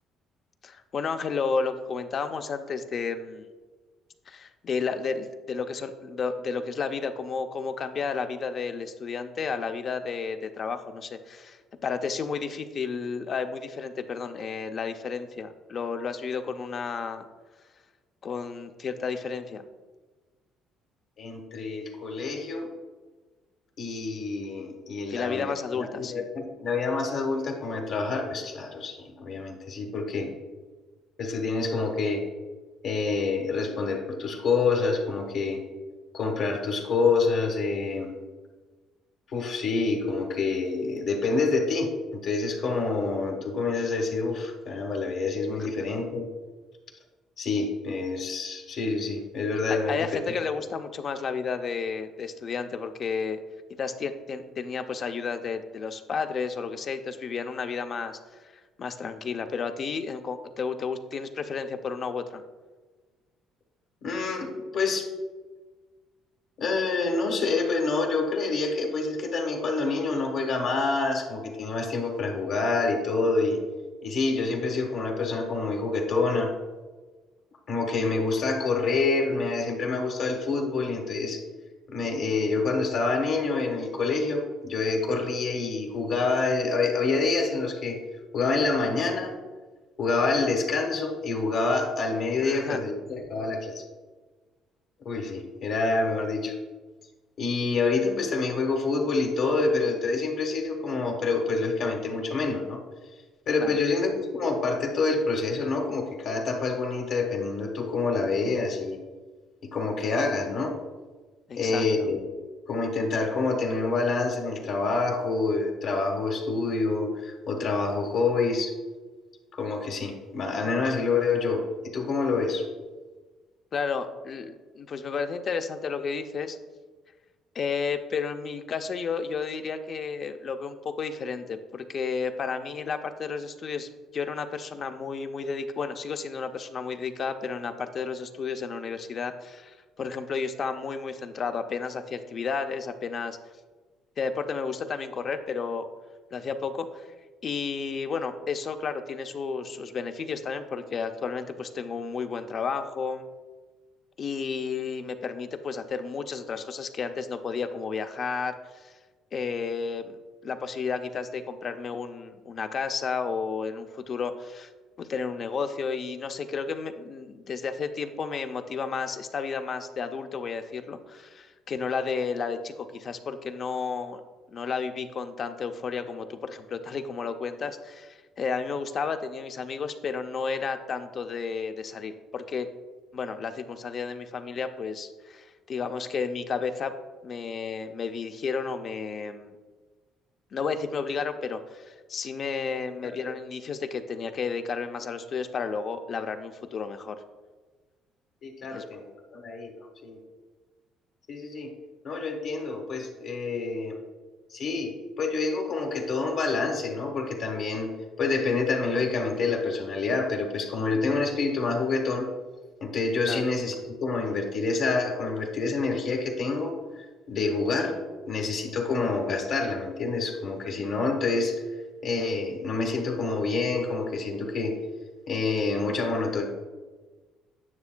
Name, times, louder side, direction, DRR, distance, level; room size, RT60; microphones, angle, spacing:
voice 1, 0.6-3.5 4.3-17.3 18.2-19.6 25.1-26.3 45.6-45.8 49.7-53.4 53.8-58.4 58.8-62.4 92.4-92.8 103.6-103.8 111.5-111.9 123.7-126.6 127.5-143.4 144.2-145.8 146.3-147.1 147.4-153.3 154.2-158.9 159.3-164.7 165.0-174.2 174.5-182.7 183.1-186.9 187.2-189.6 190.5-197.2 198.6-198.9 213.3-213.4, left 5 dB, 40° left, 8 dB, 0.5 m, -32 dB
voice 2, 21.2-22.7 23.8-30.3 31.2-32.2 32.8-35.6 36.1-38.1 39.3-46.2 47.4-50.2 64.0-65.1 66.6-73.6 74.0-76.5 77.7-81.4 81.9-88.0 88.3-89.3 90.0-93.8 95.0-96.6 97.4-102.8 103.5-109.0 109.7-110.8 111.6-112.2 112.7-118.7 119.5-122.7 193.0-193.1 198.4-199.0 199.3-199.7 200.0-200.2 201.3-201.7 202.0-204.0 204.5-207.9 208.2-212.3 212.8-216.7 217.3-218.0 218.3-221.6 222.0-224.7 225.3-226.5, left 3 dB, 60° left, 1 dB, 1.1 m, -27 dB
9.5 x 6.6 x 2.2 m, 1.3 s
cardioid pair, 130°, 0 cm